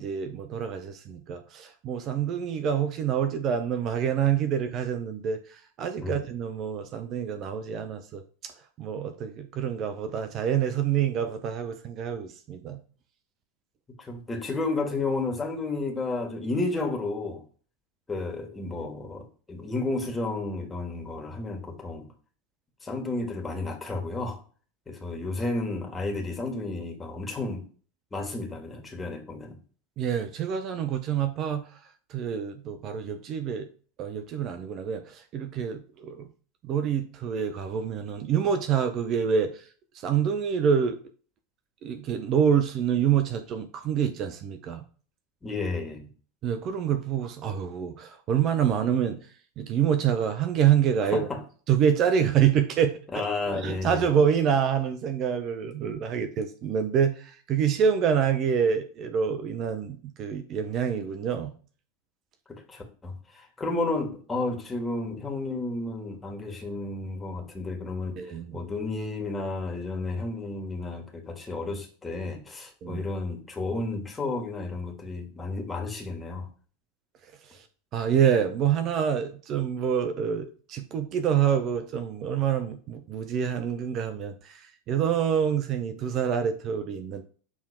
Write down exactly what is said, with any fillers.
이제 뭐 돌아가셨으니까 뭐 쌍둥이가 혹시 나올지도 않는 막연한 기대를 가졌는데 네. 아직까지는 뭐 쌍둥이가 나오지 않아서 뭐 어떻게 '그런가 보다. 자연의 섭리인가 보다.' 하고 생각하고 있습니다. 그쵸. 근데 지금 같은 경우는 쌍둥이가 좀 인위적으로 그 이 뭐 이 뭐 인공수정 이런 걸 하면 보통 쌍둥이들을 많이 낳더라고요. 그래서 요새는 아이들이 쌍둥이가 엄청 많습니다, 그냥 주변에 보면. 예. 제가 사는 고층 아파트도 바로 옆집에 어 옆집은 아니구나. 그냥 이렇게 어 놀이터에 가 보면은 유모차 그게 왜 쌍둥이를 이렇게 놓을 수 있는 유모차 좀 큰 게 있지 않습니까? 예. 예. 그런 걸 보고서 '아유 얼마나 많으면 이렇게 유모차가 한 개, 한 개가 아니라 두 개짜리가 이렇게 아 자주 예. 보이나.' 하는 생각을 하게 됐었는데 그게 시험관 아기로 인한 그 영향이군요. 그렇죠. 그러면은 어 지금 형님은 안 계신 것 같은데 그러면 네. 뭐 누님이나 예전에 형님이나 그 같이 어렸을 때 뭐 네. 이런 좋은 추억이나 이런 것들이 많이 많으시겠네요. 아 예. 뭐 하나 좀 뭐 어 짓궂기도 하고 좀 얼마나 무 무지한 건가 하면 여동생이 두 살 아래 터울이 있는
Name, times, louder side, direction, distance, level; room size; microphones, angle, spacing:
voice 1, 0.0-5.4 5.8-8.5 8.8-12.8 30.0-31.6 32.1-33.7 34.0-36.3 36.6-39.5 40.0-40.9 41.8-44.8 46.4-49.2 49.6-51.3 51.7-53.2 53.5-61.5 68.2-68.6 72.8-73.0 77.9-84.6 84.9-87.2, right 8 dB, 40° right, 0.8 m, -26 dB
voice 2, 14.0-17.4 18.1-22.1 22.8-24.4 24.9-27.6 28.1-29.6 45.4-46.1 51.1-51.4 53.1-54.1 62.5-68.2 68.5-76.5, left 3 dB, 15° left, 2.1 m, -32 dB
7.3 x 3.6 x 4.4 m
figure-of-eight pair, 80°, 0 cm